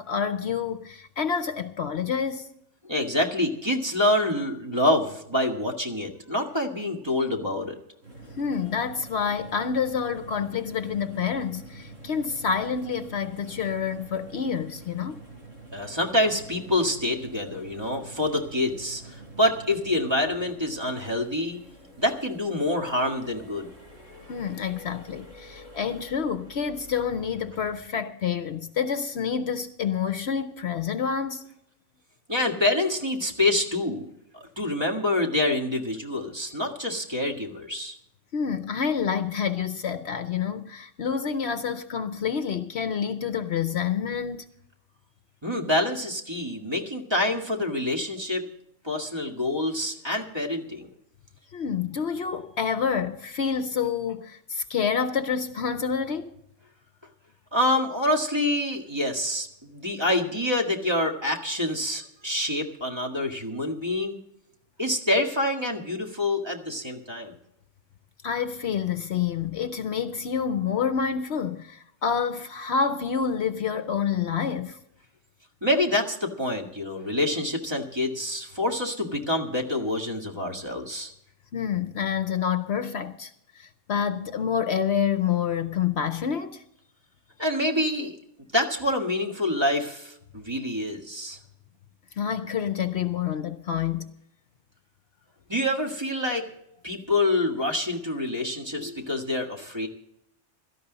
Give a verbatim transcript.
argue, and also apologize. Yeah, exactly. Kids learn love by watching it, not by being told about it. Hmm, that's why unresolved conflicts between the parents can silently affect the children for years, you know? Uh, sometimes people stay together, you know, for the kids. But if the environment is unhealthy, that can do more harm than good. Hmm, exactly. And true, kids don't need the perfect parents. They just need this emotionally present ones. Yeah, and parents need space too, uh, to remember they are individuals, not just caregivers. Hmm, I like that you said that, you know. Losing yourself completely can lead to the resentment. Hmm, balance is key, making time for the relationship, personal goals, and parenting. Hmm, do you ever feel so scared of that responsibility? Um, honestly, yes. The idea that your actions shape another human being is terrifying and beautiful at the same time. I feel the same. It makes you more mindful of how you live your own life. Maybe that's the point, you know, relationships and kids force us to become better versions of ourselves. Hmm, and not perfect, but more aware, more compassionate. And maybe that's what a meaningful life really is. I couldn't agree more on that point. Do you ever feel like people rush into relationships because they're afraid?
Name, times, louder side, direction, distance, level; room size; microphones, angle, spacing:
voice 1, 0.0-2.5 8.4-15.2 24.3-31.4 38.3-44.5 51.5-56.3 68.2-74.8 81.5-86.6 92.2-94.1, left 7 dB, 65° left, 0.9 m, -28 dB
voice 2, 2.8-7.8 15.7-21.6 22.0-23.7 32.3-34.1 34.6-38.0 45.4-48.4 48.8-50.9 57.5-64.2 64.8-67.3 75.6-81.1 87.4-88.1 88.5-91.4 95.5-96.5 96.8-99.9, left 1 dB, 20° right, 2.0 m, -26 dB
sound 1, 8.0-27.8, right 2 dB, 90° right, 5.1 m, -47 dB
17.0 x 13.5 x 4.0 m
omnidirectional pair, 1.3 m